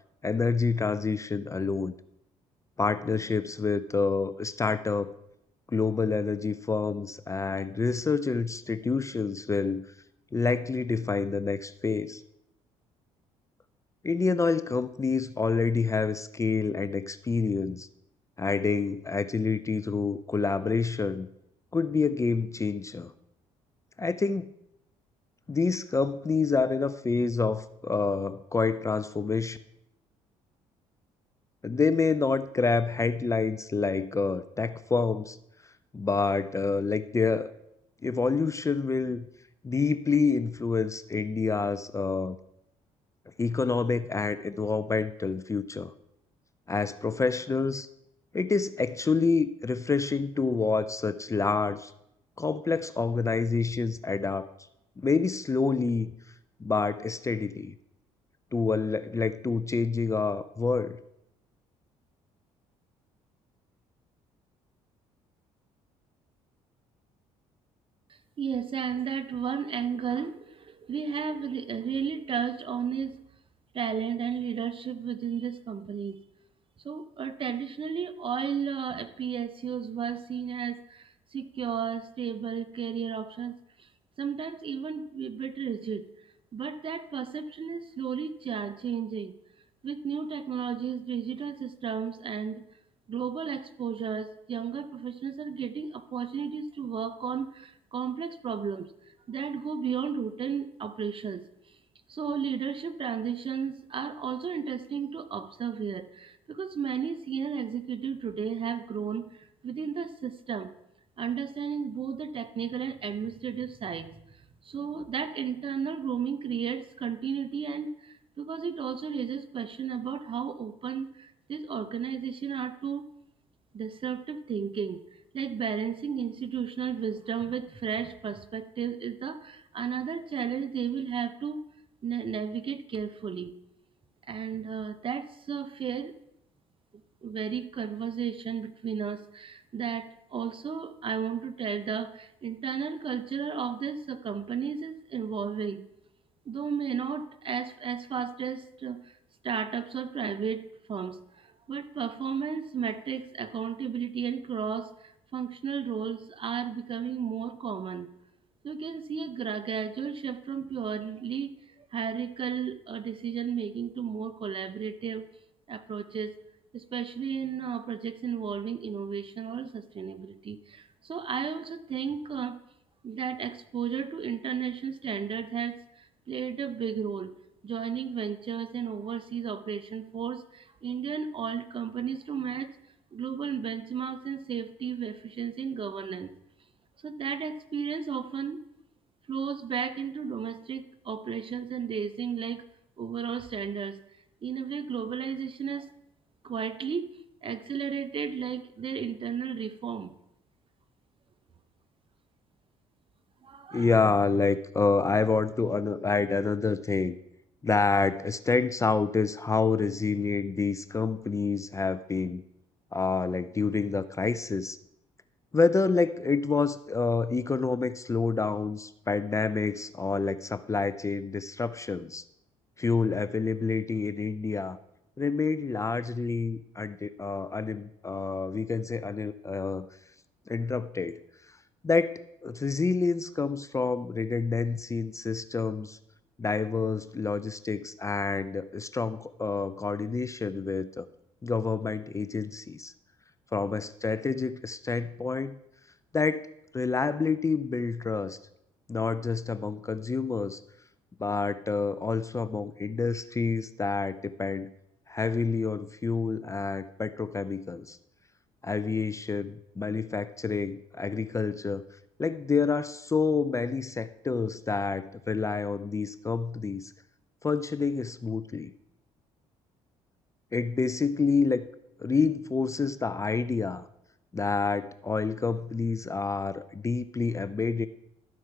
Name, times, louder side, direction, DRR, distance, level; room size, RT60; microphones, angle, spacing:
voice 1, 0.2-2.0 2.8-5.1 5.7-9.9 10.3-12.2 14.0-17.9 18.4-21.3 21.7-23.1 24.0-24.5 25.5-29.6 31.6-35.4 35.9-37.5 38.0-39.3 39.6-42.4 43.4-45.9 46.7-47.9 48.3-51.9 52.4-54.5 55.0-56.1 56.6-57.7 58.5-61.0 203.7-207.2 207.6-212.4 212.9-214.8 215.5-222.2 222.8-224.8 225.2-229.9 230.5-231.2 231.8-236.0 236.4-241.1 241.4-242.9 243.5-245.6 246.1-246.5 246.7-248.4 248.9-250.6 251.2-254.7 255.1-258.0 258.6-261.9 262.2-266.9 267.4-268.7 270.5-271.7 272.0-273.8 274.3-277.9, left 4 dB, 20° left, 14 dB, 0.4 m, -28 dB
voice 2, 68.1-73.2 73.7-76.2 76.8-83.9 84.2-86.1 86.5-89.3 89.8-92.6 93.1-98.9 99.3-101.4 102.1-110.7 111.2-114.1 114.6-123.0 123.7-125.0 125.3-131.6 132.0-133.5 134.3-136.1 137.2-145.9 146.5-149.2 149.4-158.1 158.6-161.5 161.9-165.3 165.7-166.3 166.7-172.6 173.0-177.3 177.6-182.8 183.1-186.3 187.0-188.6 189.3-192.7 193.0-194.0 194.4-195.9 196.4-197.1 197.4-200.1 203.4-204.0, right 7 dB, 40° right, 12 dB, 0.8 m, -33 dB
13.0 x 4.6 x 5.8 m, 0.81 s
supercardioid pair, 70°, 14 cm